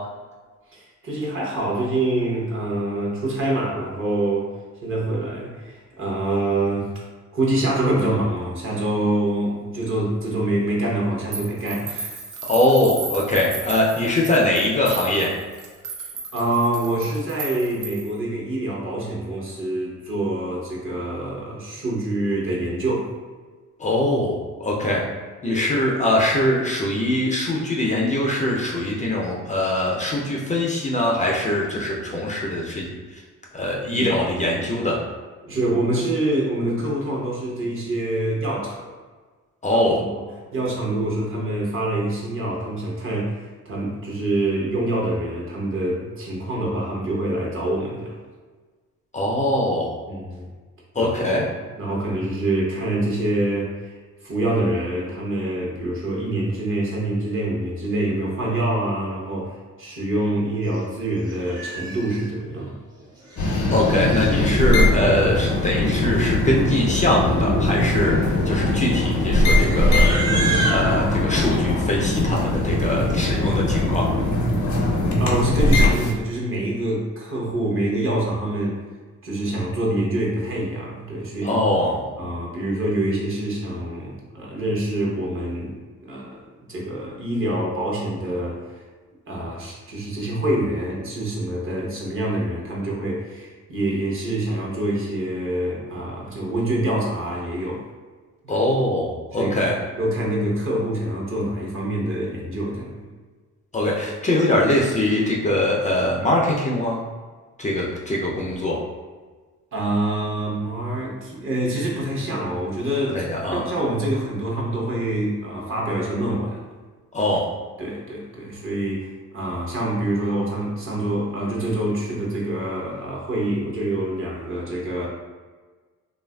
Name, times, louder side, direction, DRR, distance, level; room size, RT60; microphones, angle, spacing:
voice 1, 0.7-4.5 4.8-7.0 7.3-12.2 16.0-23.1 25.4-25.6 33.9-34.1 35.4-38.9 39.7-40.2 40.5-48.1 50.0-50.5 50.9-53.9 54.2-62.8 74.9-78.8 79.2-81.6 82.2-85.7 86.0-86.4 86.7-88.8 89.3-97.9 98.4-98.6 99.3-99.6 100.0-103.0 109.7-113.2 113.5-116.6 117.8-125.1, right 1 dB, 45° right, -3 dB, 0.8 m, -26 dB
sound 1, 11.3-18.2, right 4 dB, 85° right, 0.5 m, -34 dB
voice 2, 12.4-15.3 23.8-25.0 25.4-33.2 33.5-35.0 39.6-40.0 49.1-50.0 51.0-51.5 63.7-70.1 70.7-74.1 81.4-82.1 98.5-99.8 103.7-107.0 107.6-108.8 113.1-113.6 117.1-117.5, left 1 dB, 25° left, -3 dB, 0.4 m, -22 dB
Livestock farm animals working animals, 60.7-60.9 61.3-62.2 63.1-64.4 65.4-65.5 65.7-66.1 66.4-66.7 67.4-70.9, right 3 dB, 15° right, 0.7 m, -30 dB
sound 2, 63.4-76.1, left 1 dB, 70° left, 0.6 m, -20 dB
2.8 x 2.4 x 2.2 m, 1.4 s
cardioid pair, 90°, 30 cm